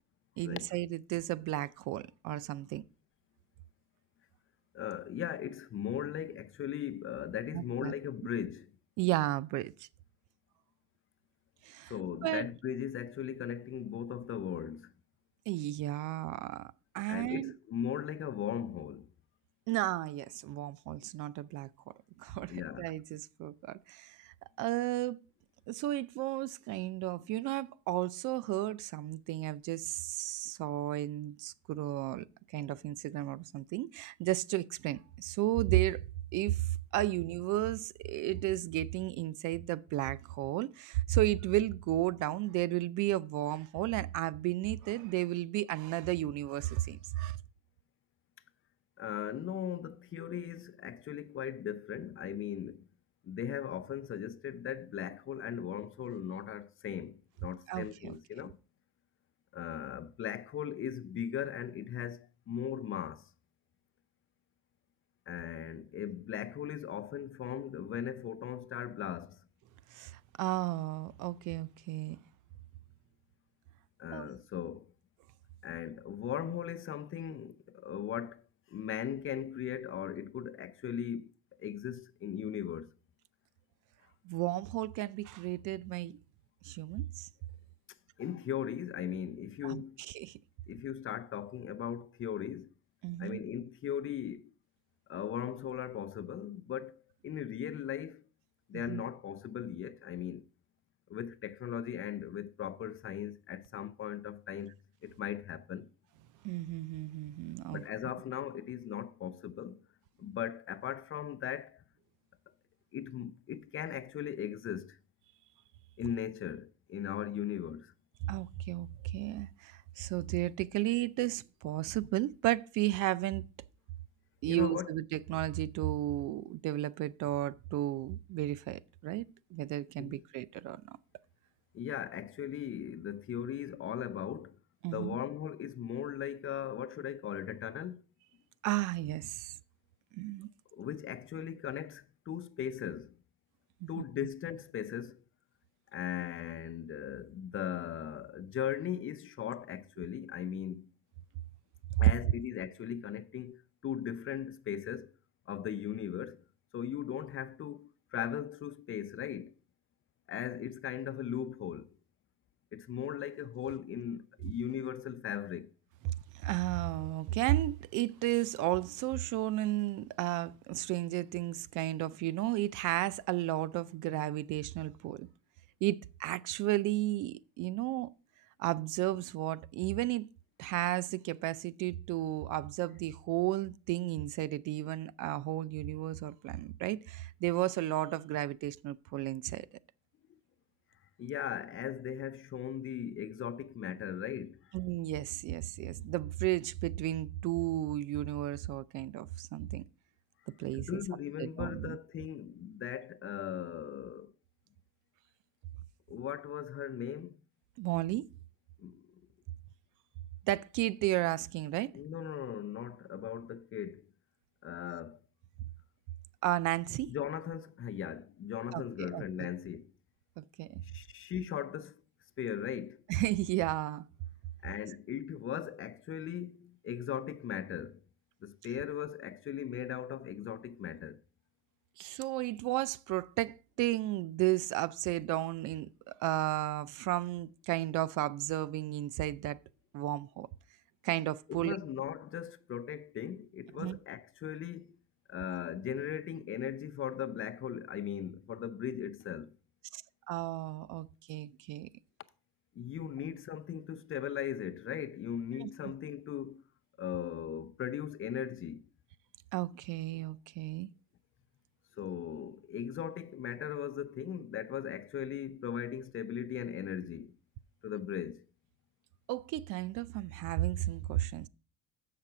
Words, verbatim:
right? Inside it is a black hole or something. Uh, yeah, it's more like actually uh, that is more like a bridge. Yeah, bridge. So But that bridge is actually connecting both of the worlds, yeah, and it's and more like a wormhole. nah, yes, wormholes, not a black hole. Got it. Yeah. I just forgot. Uh, so it was kind of, you know, I've also heard something I've just saw in scroll, kind of Instagram or something, just to explain. So there, if a universe it is getting inside the black hole, so it will go down. There will be a wormhole, and uh, beneath it there will be another universe. It seems. Uh, no, the theory is actually quite different. I mean, they have often suggested that black hole and wormhole not are same, not same Okay, things, you okay. know. Uh, black hole is bigger and it has more mass, and a black hole is often formed when a photon star blasts. Oh, okay, okay. Uh, so, and wormhole is something uh, what man can create, or it could actually exist in universe. Wormhole can be created by humans? In theories, I mean, if you Okay. if you start talking about theories, I mean, Mm-hmm. in theory, uh, wormhole are possible, but in real life they are Mm-hmm. not possible yet. I mean, with technology and with proper science, at some point of time it might happen, Mm-hmm. but as of Okay. now it is not possible. But apart from that, it it can actually exist in nature, in our universe. Okay, okay. So theoretically it is possible, but we haven't You know used what? the technology to develop it or to verify it, right? Whether it can be created or not. Yeah, actually, the theory is all about the Mm-hmm. wormhole is more like a, what should I call it, a tunnel, Ah, yes. which actually connects two spaces, two distant spaces, and uh, the journey is short actually. I mean, as it is actually connecting two different spaces of the universe, so you don't have to travel through space, right? As it's kind of a loophole. It's more like a hole in universal fabric. Oh, okay. And it is also shown in uh, Stranger Things, kind of, you know, it has a lot of gravitational pull. It actually, you know, observes what, even it has the capacity to observe the whole thing inside it, even a whole universe or planet, right? There was a lot of gravitational pull inside it. Yeah, as they have shown the exotic matter, right? Mm, yes, yes, yes. The bridge between two universe or kind of something. The Do places you of the remember the thing that uh, what was her name? Molly? That kid you're asking, right? No, no, no, no, not about the kid. Uh, Uh, Nancy? Jonathan's, yeah, Jonathan's Okay, girlfriend, okay, Nancy. okay. She shot the s- spear, right? Yeah. And it was actually exotic matter. The spear was actually made out of exotic matter. So it was protecting this upside down in uh from kind of observing inside that wormhole, kind of It was pulling. not just protecting, it was Mhm. actually uh, generating energy for the black hole, I mean, for the bridge itself. Oh, okay, okay. You need something to stabilize it, right? You need something to uh, produce energy. Okay, okay. So, exotic matter was the thing that was actually providing stability and energy to the bridge. Okay, kind of. I'm having some questions.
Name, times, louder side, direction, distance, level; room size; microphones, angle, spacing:
voice 1, 0.4-2.8 7.5-7.9 9.0-9.9 11.6-11.9 12.2-12.5 15.5-17.5 19.7-21.7 22.2-25.2 25.7-32.2 32.5-36.0 36.3-47.4 57.7-58.2 58.4-58.5 69.9-72.2 74.1-74.3 84.2-86.2 86.6-87.3 89.6-90.4 93.0-93.4 98.7-99.0 106.4-107.8 118.2-123.5 124.4-129.3 129.5-131.0 134.8-135.2 138.6-139.6 140.1-140.5 143.8-143.9 152.0-152.1 166.0-175.3 175.8-178.1 178.6-180.3 180.6-189.7 194.7-199.8 200.6-200.9 201.4-202.0 207.8-208.3 210.4-211.9 216.4-217.1 218.7-219.5 220.4-220.8 223.1-224.1 232.0-239.6 239.9-240.5 241.0-241.8 243.7-244.0 249.9-250.0 250.3-251.9 255.6-255.9 259.5-260.9 269.3-271.5, right 16 dB, 65° right, 0.5 m, -33 dB
voice 2, 4.7-8.7 11.9-14.9 17.1-19.1 22.5-22.9 49.0-52.9 53.2-58.6 59.5-63.3 65.3-69.4 74.0-74.9 75.6-81.3 81.6-82.9 88.2-90.0 90.7-92.7 93.2-94.5 95.1-98.2 98.7-100.4 101.1-104.7 105.0-105.9 107.7-109.8 110.2-111.8 112.9-115.0 116.0-117.9 124.5-124.9 130.0-130.2 131.7-134.6 134.9-138.0 140.7-143.1 143.9-145.2 145.9-150.9 152.0-155.1 155.5-156.4 156.7-159.5 160.3-161.9 162.7-165.7 190.3-190.4 191.2-194.7 200.7-204.3 206.1-207.4 208.8-209.0 211.9-214.1 214.6-215.2 217.1-219.9 220.9-222.0 222.4-223.0 224.6-228.0 228.4-231.2 241.5-245.0 245.3-249.6 252.8-256.6 257.0-258.9 262.0-267.3 267.8-268.4, left 9 dB, 40° left, 0.6 m, -38 dB
7.6 x 5.8 x 6.0 m
cardioid pair, 110°, 34 cm